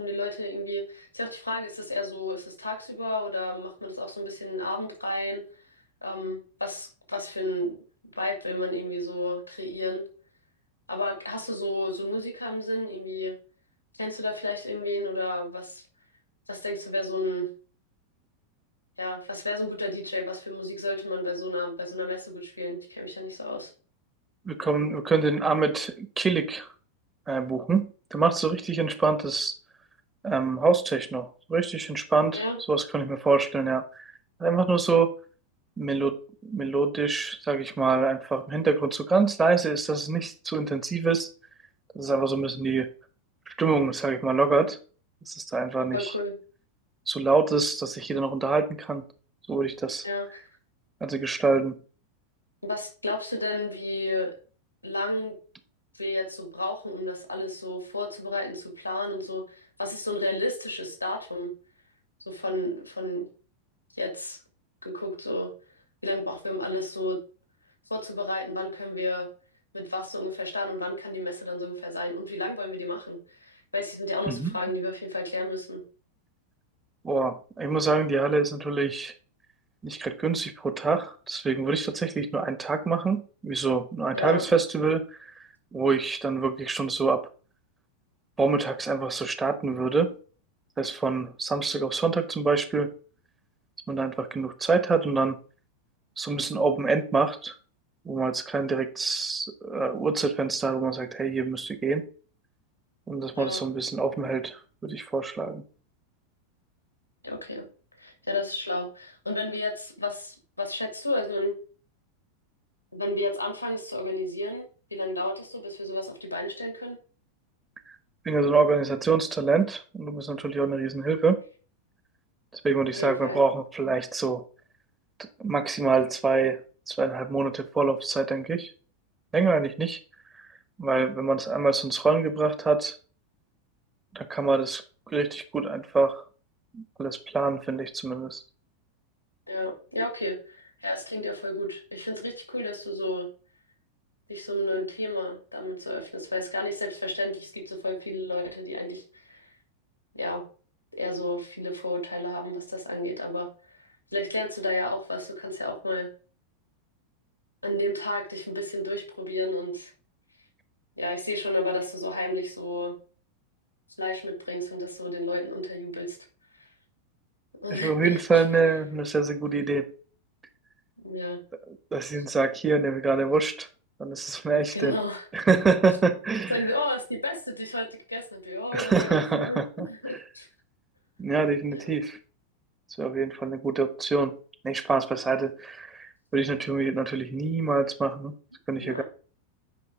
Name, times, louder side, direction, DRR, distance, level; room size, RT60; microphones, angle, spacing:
voice 1, 0.0-5.4 6.0-7.8 8.2-10.0 10.9-13.4 13.9-15.8 16.5-17.5 19.0-23.7 32.3-32.6 45.9-46.4 50.0-50.4 52.6-54.3 54.8-55.3 55.9-61.5 62.3-63.3 63.9-64.4 64.8-65.5 66.0-67.2 67.9-69.3 69.7-73.2 73.5-75.8 84.1-84.4 103.3-103.6 107.2-107.7 108.0-111.5 112.9-117.0 123.0-123.4 139.5-143.3 144.3-149.4 150.1-150.4 150.9-153.5 154.1-156.1 157.6-159.9 161.0-163.0 164.0-166.2 167.6-168.4 171.0-171.4 174.7-175.3 176.5-180.5 181.7-181.8 188.8-189.0, left 1 dB, 90° left, 5 dB, 2.2 m, -31 dB
voice 2, 24.4-26.7 27.3-29.5 30.2-34.1 34.4-35.1 35.8-41.3 41.9-42.9 43.5-44.8 45.3-46.1 47.1-49.0 49.5-50.1 51.0-51.8 74.3-74.6 77.0-79.1 79.8-85.1 85.7-87.3 88.4-90.1 90.8-92.9 93.9-95.4 96.2-97.5 98.0-102.1 103.1-105.6 118.2-121.4 122.6-124.4 125.2-126.6 126.9-128.7 129.3-130.0 130.8-133.0 134.1-136.2 136.7-138.4 167.7-169.9 171.9-173.7 174.0-174.9 175.3-176.6 178.7-180.2 181.2-182.2 183.0-184.4 184.6-188.3 188.7-189.0, right 4 dB, 15° right, 9 dB, 1.1 m, -26 dB
8.4 x 5.5 x 3.8 m, 0.38 s
figure-of-eight pair, 90°, 0 cm